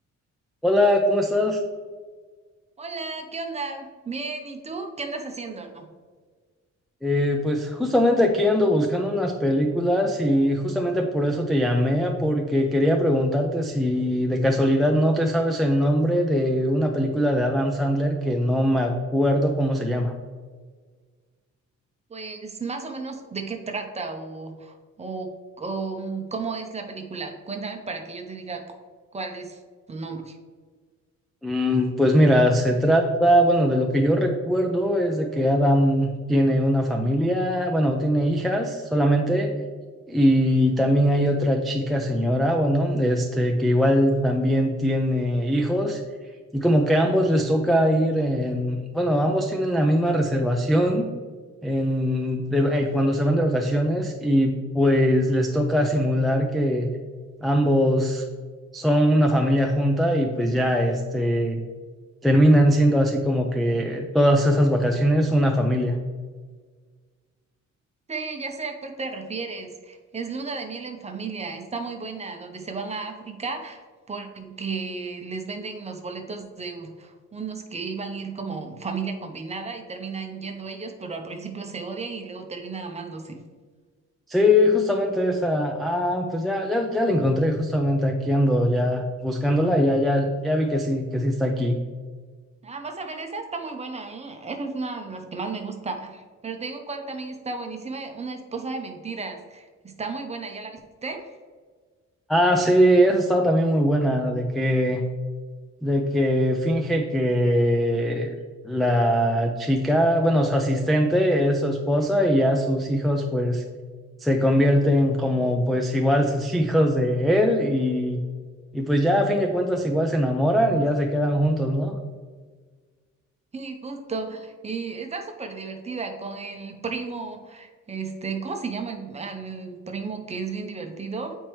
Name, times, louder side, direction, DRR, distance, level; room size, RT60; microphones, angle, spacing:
voice 1, 0.6-1.6 7.0-20.1 31.4-39.5 40.1-46.0 46.5-51.1 51.6-56.9 57.4-58.2 58.7-61.6 62.2-66.0 84.3-91.8 102.3-105.0 105.8-108.3 108.6-113.6 114.2-118.2 118.7-122.0, equal, ahead, 1 dB, 0.4 m, -21 dB
voice 2, 2.8-5.9 22.1-25.3 25.6-28.6 29.1-29.6 29.9-30.4 68.1-83.4 92.6-101.3 123.5-131.4, right 4 dB, 20° right, 4 dB, 0.7 m, -34 dB
8.6 x 4.4 x 3.1 m, 1.5 s
cardioid pair, 135°, 29 cm